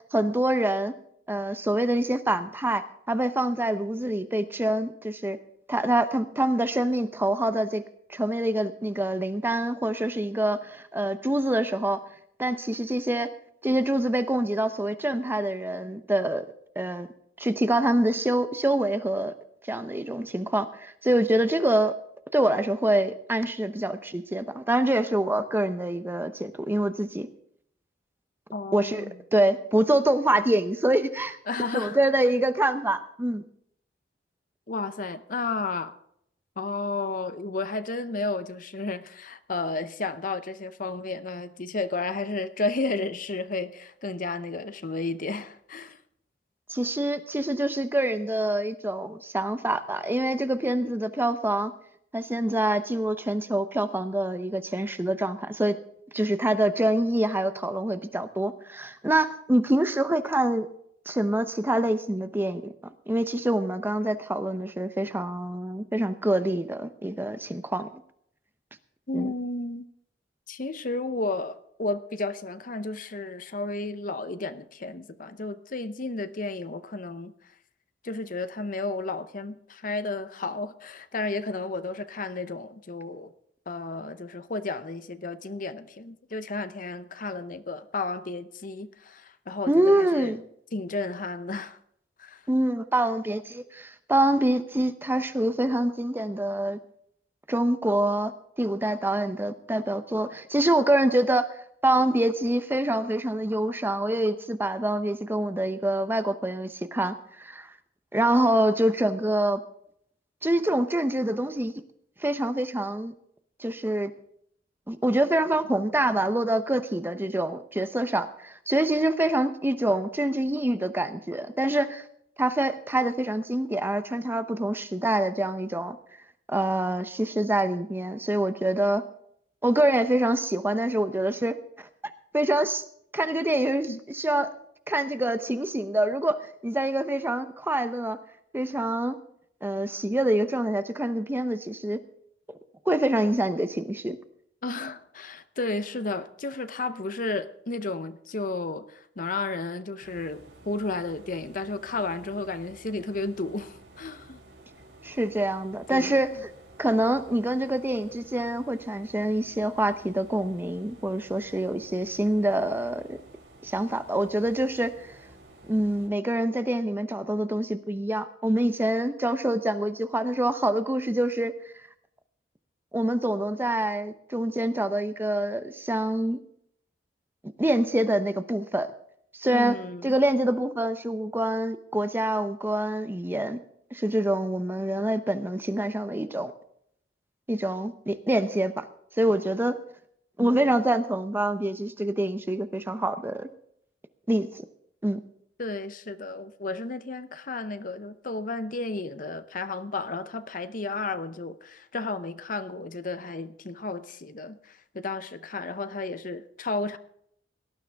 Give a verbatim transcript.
很多人呃所谓的那些反派，他被放在炉子里被蒸，就是他他他他们的生命投耗到这个成为了一个那个灵丹或者说是一个呃珠子的时候，但其实这些这些珠子被供给到所谓正派的人的呃去提高他们的修修为和这样的一种情况，所以我觉得这个对我来说会暗示的比较直接吧。当然这也是我个人的一个解读，因为我自己我是对不做动画电影，所以这是我个人的一个看法。嗯，哇塞，那哦，我还真没有就是呃想到这些方面，那的确果然还是专业人士会更加那个什么一点。其实其实就是个人的一种想法吧，因为这个片子的票房它现在进入全球票房的一个前十的状态，所以就是它的争议还有讨论会比较多。那你平时会看什么其他类型的电影呢？因为其实我们刚刚在讨论的是非常非常个例的一个情况。嗯，其实我我比较喜欢看就是稍微老一点的片子吧，就最近的电影我可能就是觉得它没有老片拍的好，但是也可能我都是看那种就呃就是获奖的一些比较经典的片子，就前两天看了那个《霸王别姬》，然后我觉得还是挺震撼的。嗯，《霸王别姬》，《霸王别姬》它属于非常经典的中国第五代导演的代表作。其实我个人觉得《霸王别姬》非常非常的忧伤。我有一次把《霸王别姬》跟我的一个外国朋友一起看，然后就整个就是这种政治的东西非常非常就是我觉得非常非常宏大吧，落到个体的这种角色上，所以其实非常一种政治抑郁的感觉，但是它非拍的非常经典，而穿插了不同时代的这样一种呃叙事在里面，所以我觉得我个人也非常喜欢，但是我觉得是非常看这个电影是需要看这个情形的。如果你在一个非常快乐非常呃喜悦的一个状态下去看这个片子，其实会非常影响你的情绪啊。对，是的，就是它不是那种就能让人就是哭出来的电影，但是看完之后感觉心里特别堵。是这样的，但是可能你跟这个电影之间会产生一些话题的共鸣，或者说是有一些新的想法吧。我觉得就是嗯，每个人在电影里面找到的东西不一样。我们以前教授讲过一句话，他说好的故事就是我们总能在中间找到一个相链接的那个部分，虽然这个链接的部分是无关国家无关语言，是这种我们人类本能情感上的一种一种链链接吧。所以我觉得我非常赞同《霸王别姬》这个电影是一个非常好的例子。嗯，对，是的，我是那天看那个就豆瓣电影的排行榜，然后它排第二，我就正好我没看过，我觉得还挺好奇的，就当时看，然后它也是超长，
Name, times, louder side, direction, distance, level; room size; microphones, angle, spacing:
voice 1, 0.1-0.9 1.3-5.4 5.7-7.8 8.1-12.0 12.4-13.3 13.6-16.4 16.8-17.1 17.4-19.3 19.6-21.9 22.3-27.3 28.7-29.0 29.3-31.4 31.7-33.4 46.7-51.7 52.1-55.8 56.1-60.7 61.1-62.7 63.1-68.0 69.1-69.3 89.7-90.4 92.5-96.8 97.5-98.3 98.6-101.5 101.8-107.7 108.1-109.6 110.4-111.7 112.2-113.1 113.6-114.1 114.9-122.0 122.4-126.0 126.5-129.0 129.6-131.9 132.3-132.8 133.1-134.5 134.9-138.2 138.5-139.2 139.6-142.0 142.9-144.2 155.0-156.5 156.8-163.2 163.6-164.9 165.7-171.5 172.9-176.4 177.6-178.9 179.3-179.8 180.0-183.6 183.9-186.5 187.5-188.9 189.2-189.7 190.4-193.5 194.3-194.5 195.0-195.2, right 1 dB, 10° right, 0.7 m, -25 dB
voice 2, 28.5-29.1 31.5-32.0 34.7-35.9 36.6-46.0 69.1-69.9 70.5-77.3 78.0-83.3 83.7-90.4 90.7-91.8 92.2-92.4 133.9-134.0 134.3-134.5 144.6-154.4 155.9-156.2 179.5-180.1 190.4-190.6 195.6-207.0, left 3 dB, 50° left, 0.8 m, -32 dB
sound 1, 150.0-166.1, right 1 dB, 80° right, 4.6 m, -52 dB
18.5 x 12.0 x 3.5 m
head